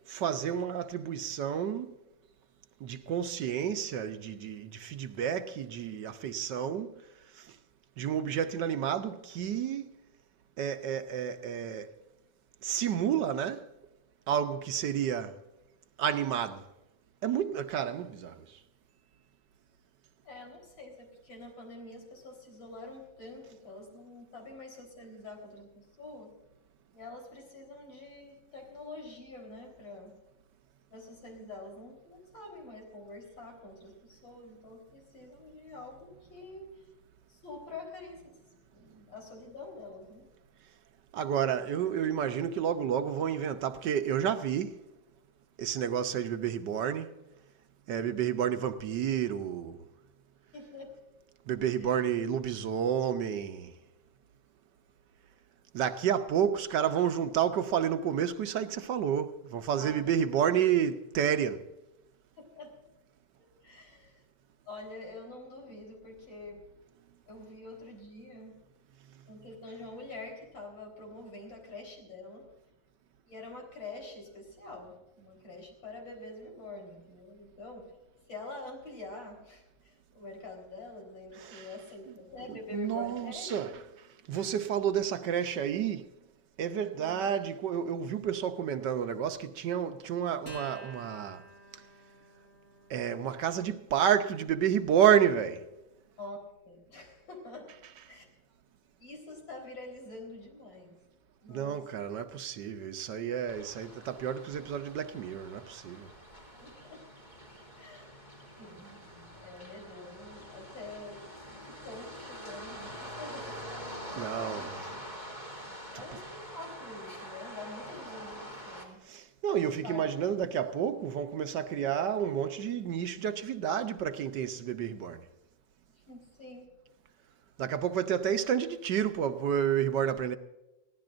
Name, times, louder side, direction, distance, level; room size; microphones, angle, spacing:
voice 1, 0.1-1.9 2.8-7.0 7.3-7.6 8.0-9.9 10.6-12.0 12.6-13.7 14.3-15.4 16.0-16.7 17.2-18.6 41.1-44.8 45.6-47.1 47.9-49.9 51.5-53.7 55.7-61.7 81.3-81.7 82.5-86.1 86.6-91.5 92.9-95.7 101.5-106.1 114.2-115.0 119.0-125.3 127.6-130.4, right 9 dB, 70° right, 1.3 m, -30 dB
voice 2, 20.2-26.3 26.9-30.2 30.9-36.9 37.3-38.4 38.7-40.3 50.5-50.9 51.8-52.0 59.8-59.9 62.4-62.7 63.6-64.2 64.6-66.6 67.3-68.6 69.3-72.5 73.2-78.0 78.3-83.7 86.9-87.3 96.2-96.4 96.6-97.7 98.1-98.2 99.0-101.0 101.4-101.9 106.6-107.0 107.8-108.3 108.6-113.7 114.5-114.7 115.9-119.0 119.8-120.0 125.9-126.7, left 2 dB, 80° left, 4.8 m, -46 dB
Acoustic guitar, 90.4-97.3, equal, 40° left, 6.3 m, -54 dB
sound 1, 103.5-118.9, equal, 20° left, 3.4 m, -45 dB
22.5 x 15.5 x 2.5 m
omnidirectional pair, 2.1 m